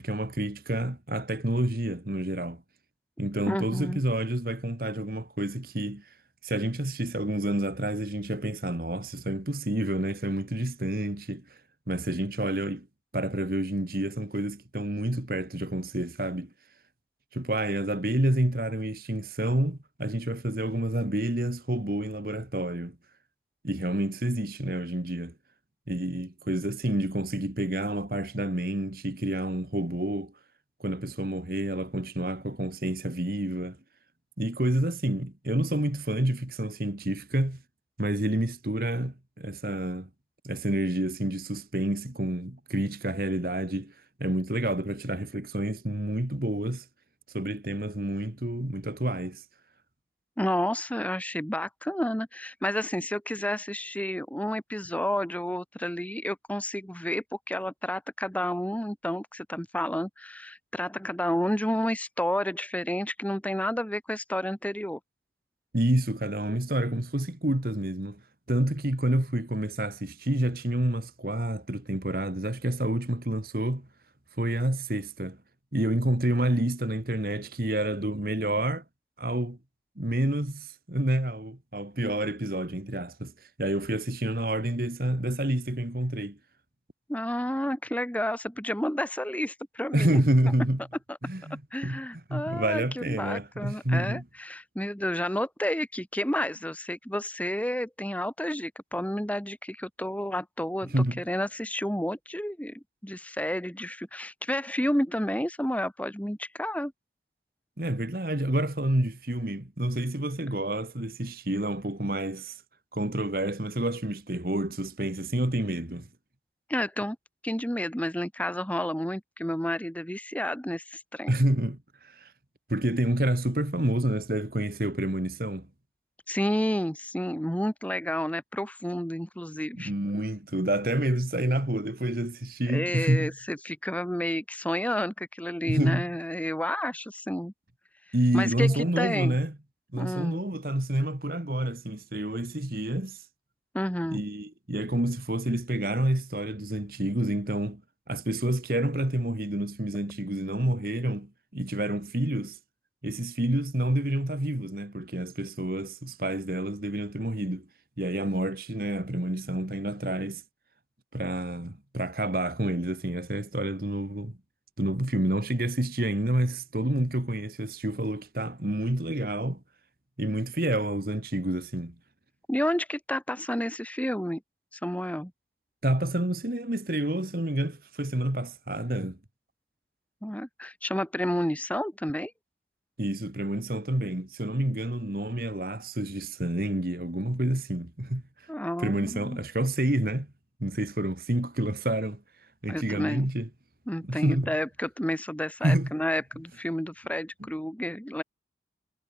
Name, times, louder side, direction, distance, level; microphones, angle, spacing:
voice 1, 0.0-2.6 3.2-6.0 6.4-11.4 11.9-12.9 13.1-16.5 17.3-23.0 23.6-25.3 25.9-30.3 30.8-33.8 34.4-37.6 38.0-40.1 40.4-43.9 44.2-46.8 47.3-49.4 65.7-68.2 68.5-73.9 74.4-75.4 75.7-78.8 79.2-79.6 80.0-83.3 83.6-86.4 89.9-90.8 91.2-92.0 92.3-94.2 100.8-101.2 107.8-112.6 112.9-116.1 121.3-121.8 122.0-122.3 122.7-125.7 129.7-133.3 135.7-136.0 138.1-139.6 139.9-143.2 144.1-147.8 148.1-152.6 153.0-157.7 158.0-160.4 161.1-164.4 164.8-169.6 170.2-172.0 175.8-179.2 183.0-188.2 188.8-190.3 190.6-192.2 192.6-193.5 194.0-194.5 195.6-195.9 197.4-197.5, right 1 dB, 55° right, 2.2 m, -28 dB
voice 2, 3.5-4.0 50.4-65.0 87.1-90.2 91.1-91.2 91.7-106.9 116.7-117.2 117.4-121.3 126.3-129.9 132.7-137.5 138.3-139.4 140.0-140.4 143.7-144.2 172.5-174.4 174.7-175.3 180.2-182.3 188.5-189.4 192.7-193.3 193.9-198.2, left 1 dB, 10° left, 2.5 m, -30 dB
head